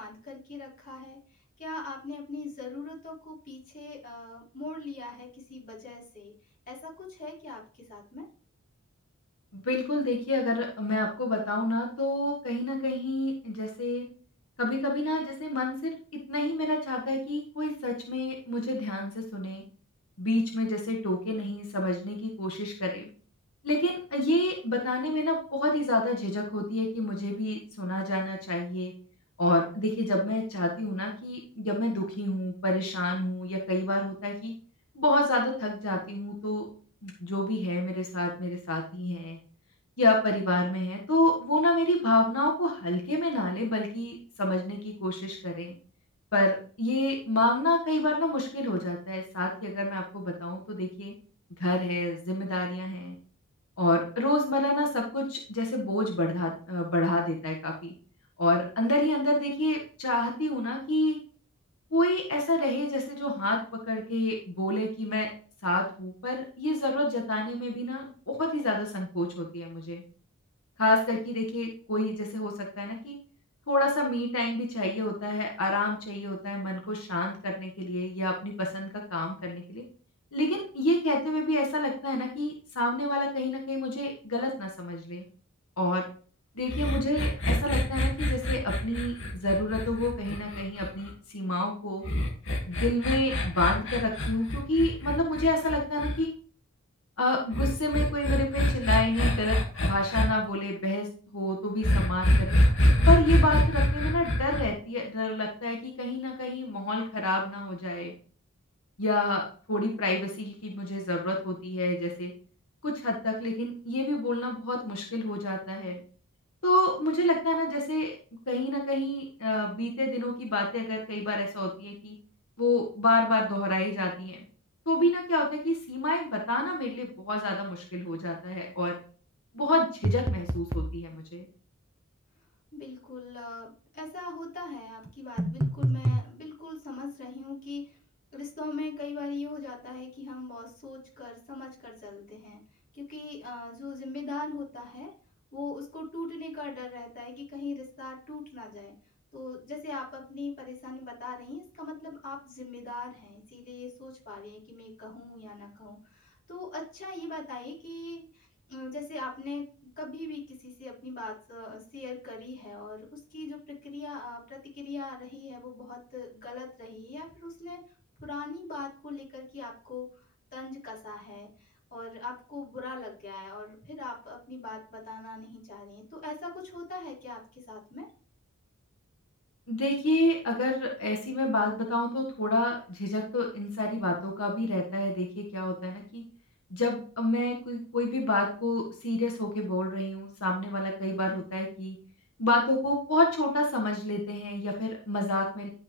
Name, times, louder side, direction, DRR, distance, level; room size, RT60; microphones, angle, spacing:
voice 1, 0.0-6.3 6.7-8.2 132.7-138.0 138.3-142.6 142.9-145.1 145.5-148.9 149.3-167.8 168.2-170.2 170.5-178.1, left 3 dB, 40° left, -5 dB, 4.4 m, -41 dB
voice 2, 9.5-14.0 14.6-15.9 16.3-19.6 20.2-23.1 23.6-28.9 29.4-34.5 34.9-36.7 37.0-39.4 40.0-45.7 46.3-51.1 51.6-53.1 53.8-57.9 58.4-61.2 61.9-63.6 63.9-65.3 65.6-70.0 70.8-73.2 73.7-79.8 80.3-85.2 85.8-86.0 86.5-92.0 92.7-96.3 97.2-102.6 103.1-108.1 109.0-109.4 109.7-112.3 112.8-116.0 116.6-118.1 118.5-122.1 122.6-124.4 124.9-129.0 129.5-131.5 179.7-186.2 186.7-192.0 192.4-195.7, left 1 dB, 85° left, 1 dB, 1.6 m, -28 dB
sound 1, 86.7-91.1 92.0-96.2 97.5-100.3 101.8-104.6, left 1 dB, 65° left, 1.8 m, -25 dB
sound 2, 130.0-130.9 135.4-136.3, right 1 dB, 15° right, 0.7 m, -27 dB
11.5 x 5.6 x 3.2 m, 0.41 s
head